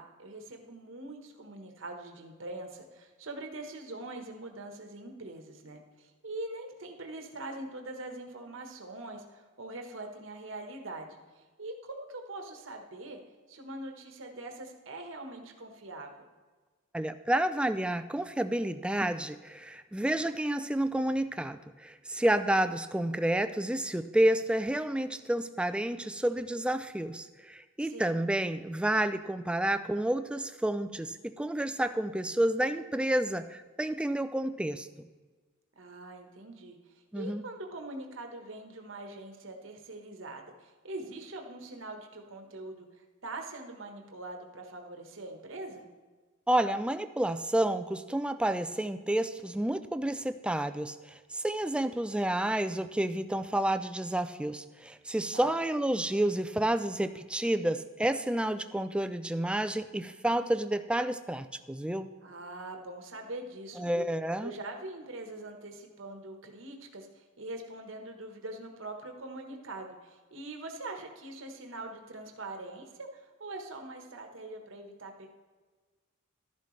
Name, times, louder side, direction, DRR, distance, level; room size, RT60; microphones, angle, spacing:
voice 1, 0.0-13.2 13.5-16.2 27.8-28.3 35.8-36.8 37.1-45.9 55.3-55.6 62.2-64.1 64.4-75.3, right 2 dB, 65° right, 3 dB, 1.2 m, -43 dB
voice 2, 16.9-35.1 37.1-37.4 46.5-62.1 63.8-64.5, right 1 dB, 5° right, 11 dB, 0.3 m, -30 dB
12.5 x 11.0 x 3.2 m, 1.4 s
head